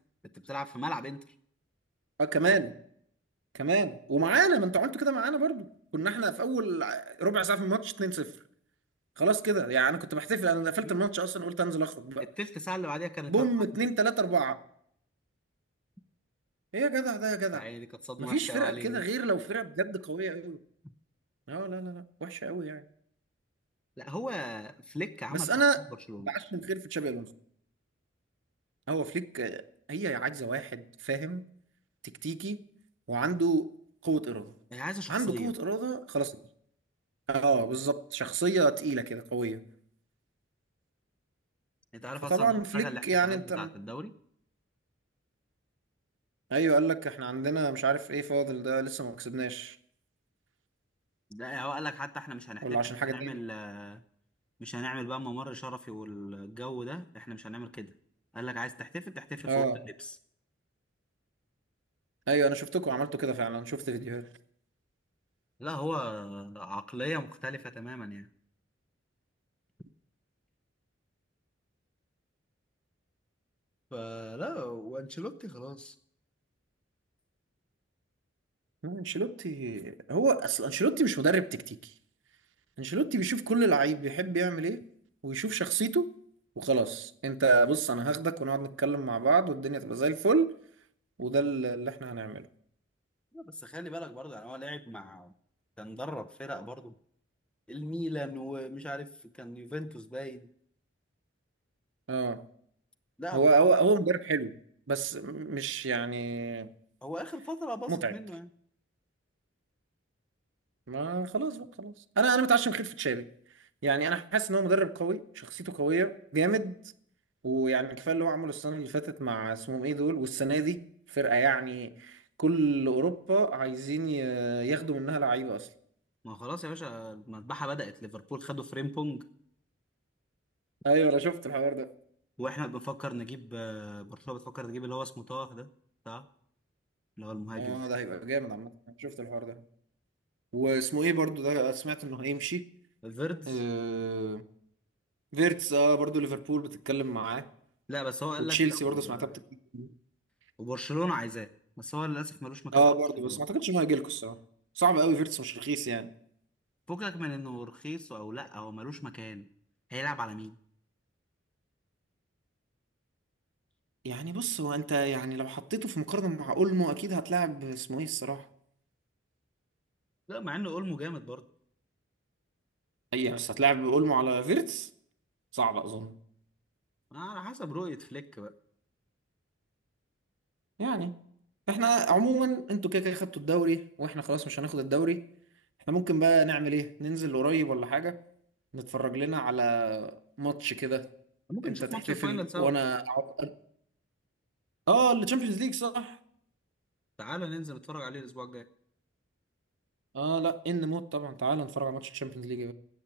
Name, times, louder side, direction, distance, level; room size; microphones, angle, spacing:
voice 1, 0.3-1.2 10.8-11.0 12.4-13.9 17.5-19.0 24.0-25.5 26.1-26.3 34.7-35.5 41.9-44.1 51.3-52.8 53.0-54.0 54.6-57.9 58.3-60.2 65.6-68.3 73.9-75.9 93.3-95.3 95.8-96.9 97.7-99.1 99.3-100.5 103.2-103.8 107.0-108.5 126.2-129.2 132.4-135.7 136.1-136.3 137.2-137.8 143.0-143.6 147.9-149.4 150.6-151.5 151.8-152.9 153.3-153.4 156.9-159.5 159.9-160.6 170.3-171.4 177.1-178.5 191.5-192.7 197.2-198.7, equal, 5° left, 0.7 m, -38 dB
voice 2, 2.2-2.8 3.6-8.3 9.2-12.3 13.3-14.6 16.7-17.7 18.2-20.6 21.5-22.8 25.3-25.8 26.3-27.3 28.9-29.6 29.9-31.4 32.2-32.6 33.1-33.7 34.0-34.5 35.1-36.3 37.3-39.7 42.3-43.7 46.5-49.7 52.6-53.3 59.5-59.8 62.3-64.3 78.8-81.8 82.8-84.8 85.2-86.1 86.6-90.5 91.2-92.5 102.1-102.5 103.3-104.6 104.9-106.7 107.9-108.1 110.9-113.2 113.8-116.8 117.4-120.8 121.1-125.7 130.8-131.9 137.6-138.7 139.0-139.6 140.5-142.6 143.5-144.4 145.3-147.5 148.5-149.3 149.7-149.9 152.7-154.4 154.8-156.1 164.0-168.4 173.1-174.9 175.5-176.2 180.8-181.1 181.7-185.2 185.9-188.1 188.7-191.1 191.6-193.5 194.9-196.2 200.1-202.7, right 4 dB, 80° right, 0.8 m, -28 dB
13.0 x 8.5 x 8.9 m
head